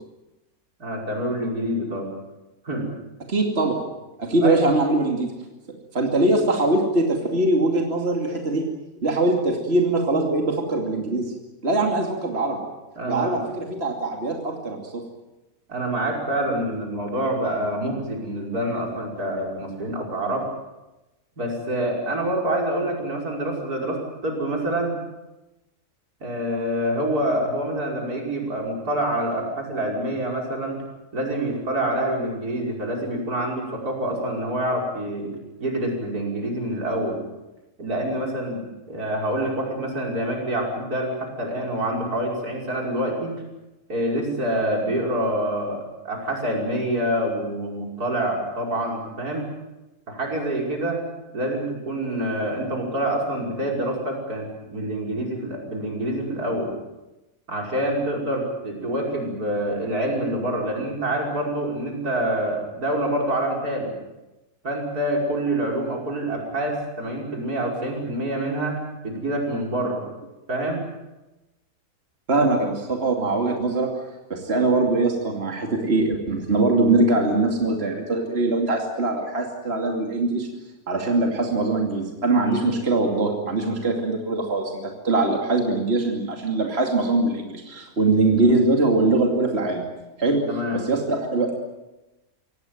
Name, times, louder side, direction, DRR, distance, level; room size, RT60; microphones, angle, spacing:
voice 1, 0.8-2.1 2.6-2.9 4.4-4.6 13.0-13.4 15.7-20.5 21.4-25.0 26.2-30.8 31.1-35.3 35.6-37.2 37.8-43.4 43.9-49.5 50.1-51.0 51.3-56.7 57.5-63.9 64.6-70.0 70.5-70.9 82.4-82.6 90.5-90.8, right 1 dB, 85° right, 0 dB, 6.0 m, -26 dB
voice 2, 3.3-3.7 4.2-5.3 5.9-8.6 9.0-11.3 11.6-12.7 13.1-15.0 72.3-73.9 74.3-80.5 80.9-89.9 90.2-90.4 90.7-91.5, right 2 dB, 45° right, 2 dB, 2.9 m, -22 dB
25.5 x 18.0 x 9.2 m, 1.0 s
omnidirectional pair, 1.6 m